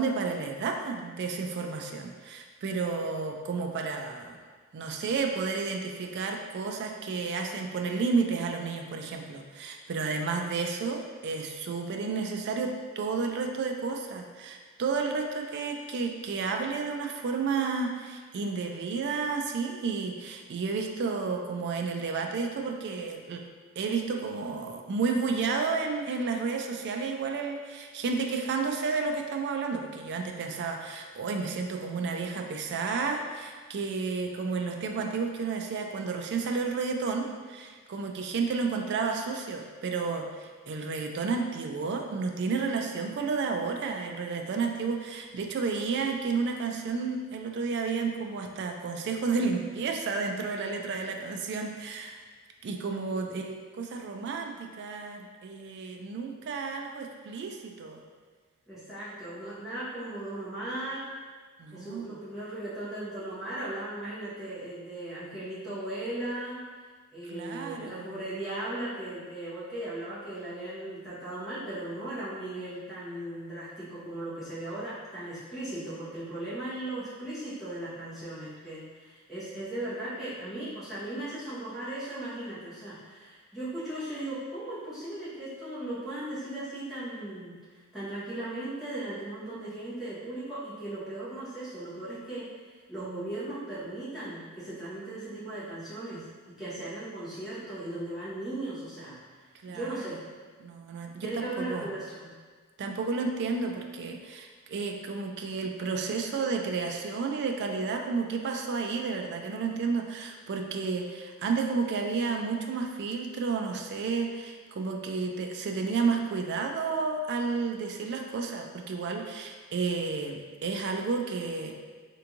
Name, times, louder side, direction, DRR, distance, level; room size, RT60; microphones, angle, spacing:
voice 1, 0.0-4.4 4.7-23.4 23.8-52.2 52.6-58.0 61.6-62.1 67.3-68.1 99.6-100.0 100.6-101.3 101.6-101.9 102.8-121.7, right 4 dB, 50° right, 3 dB, 0.3 m, -31 dB
voice 2, 58.7-61.1 61.7-66.7 67.1-100.2 101.2-102.3, right 1 dB, ahead, -14 dB, 1.2 m, -37 dB
3.4 x 3.0 x 2.5 m, 1.5 s
head